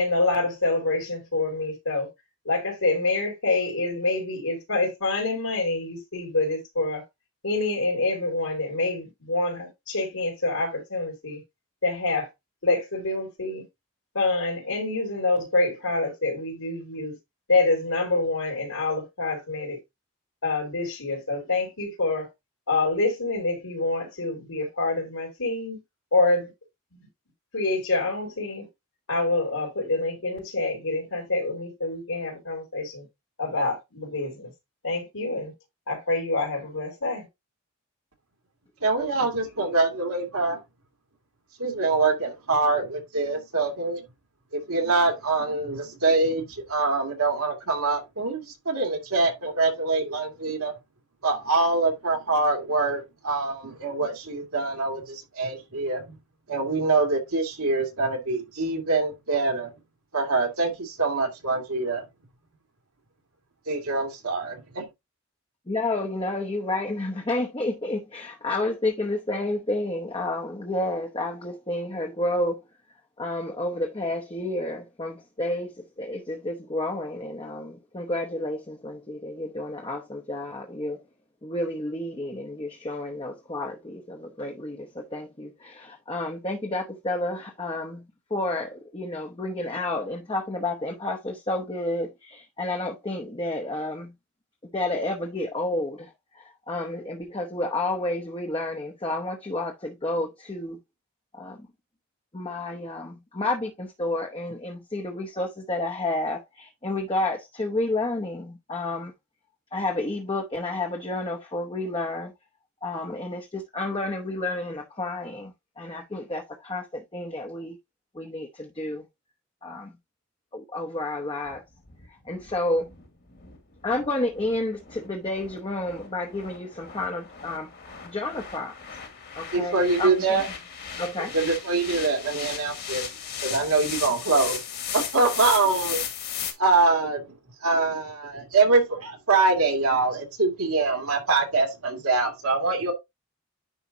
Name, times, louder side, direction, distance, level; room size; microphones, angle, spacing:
voice 1, 0.0-2.1 2.5-7.0 7.4-11.4 11.8-12.3 12.6-13.7 14.2-17.2 17.5-19.8 20.4-22.3 22.7-25.8 26.1-26.5 26.9-27.1 27.5-28.7 29.1-33.1 33.4-34.5 34.8-35.5 35.9-37.3, left 2 dB, 75° left, 3.4 m, -26 dB
voice 2, 38.8-40.6 41.6-44.0 44.5-50.7 51.2-56.1 56.5-59.7 60.1-62.0 63.7-64.9 129.5-130.5 131.2-133.1 133.4-134.6 134.9-136.0 136.6-137.4 137.6-142.9, right 3 dB, 75° right, 2.4 m, -24 dB
voice 3, 65.7-72.6 73.2-81.0 81.4-88.0 88.3-94.1 94.6-100.8 101.3-101.6 102.3-109.1 109.7-112.3 112.8-117.8 118.1-119.0 119.6-119.9 120.5-121.6 122.3-122.9 123.8-127.7 128.0-128.8 129.3-130.4 131.0-131.3, left 2 dB, 25° left, 0.8 m, -30 dB
sound 1, 121.5-136.5, left 8 dB, 45° left, 1.7 m, -36 dB
10.0 x 4.3 x 2.8 m
head